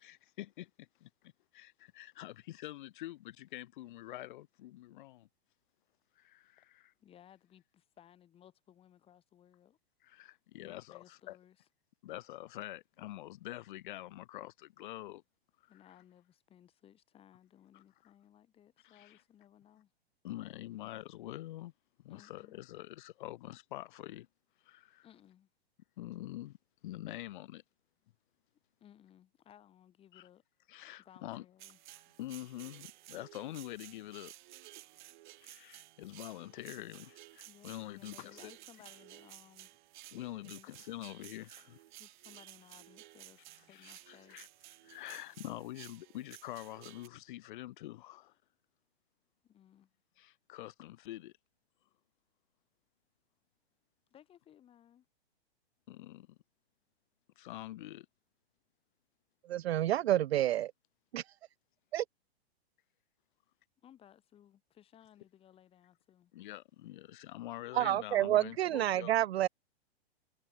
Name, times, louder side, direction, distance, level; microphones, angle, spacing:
voice 1, 0.0-5.3 6.2-6.9 10.0-11.4 12.0-15.2 17.7-17.8 18.8-19.2 20.2-21.7 22.0-24.3 24.6-25.1 26.0-26.6 26.8-27.6 30.1-30.2 30.7-31.4 32.2-34.3 35.4-38.5 40.1-41.8 43.7-44.5 44.8-48.3 50.2-51.3 55.9-56.4 57.4-58.1 66.3-69.1, left 15 dB, 50° left, 2.1 m, -46 dB
voice 2, 7.0-9.8 10.6-11.7 15.7-19.9 22.1-22.6 25.0-25.5 28.8-30.4 31.0-31.8 37.5-39.7 40.4-40.7 42.0-44.5 49.4-49.9 54.1-55.1 63.8-66.3, left 10 dB, 15° left, 3.5 m, -61 dB
sound 1, 31.6-47.1, right 16 dB, 45° right, 1.8 m, -55 dB
voice 3, 59.5-60.7 61.1-61.2 61.9-62.0 67.7-69.5, right 13 dB, 70° right, 0.6 m, -29 dB
hypercardioid pair, 155°, 33 cm